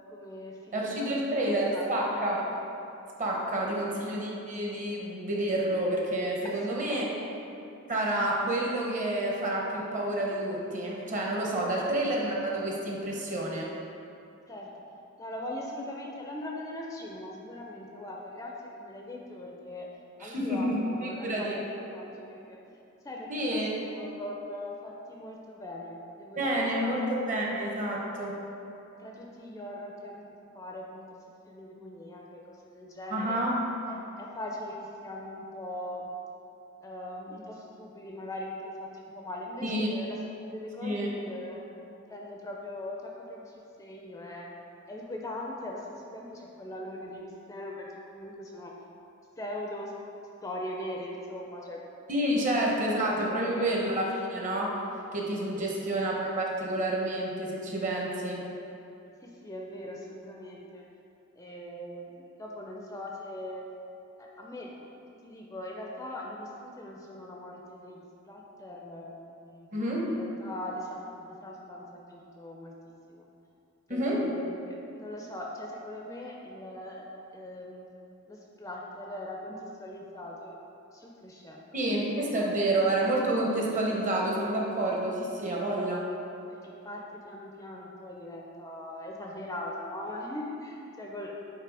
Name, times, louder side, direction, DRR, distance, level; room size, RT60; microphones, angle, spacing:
voice 1, 0.1-1.1 1.4-2.0 3.7-3.9 6.4-7.3 11.7-11.9 14.5-14.7 15.2-19.9 20.2-22.6 23.0-27.1 29.0-30.3 30.5-31.2 31.5-33.4 33.9-36.1 36.8-41.7 42.1-44.5 44.9-48.7 49.4-49.9 50.4-51.8 53.1-53.8 55.5-55.8 59.2-60.8 61.4-63.6 64.2-64.9 65.2-69.7 70.1-72.7 73.1-73.3 73.9-77.1 77.3-77.9 78.3-80.6 80.9-81.8 82.1-82.8 86.5-91.4, left 1 dB, 15° left, -1 dB, 0.4 m, -41 dB
voice 2, 0.7-2.4 3.2-7.0 7.9-13.7 20.2-21.6 23.3-23.7 26.4-28.4 33.1-33.5 39.6-39.9 40.8-41.1 52.1-54.8 55.1-58.5 69.7-70.1 73.9-74.3 81.7-86.1, right 1 dB, 40° right, -2 dB, 0.9 m, -29 dB
5.9 x 3.6 x 4.7 m, 2.8 s
head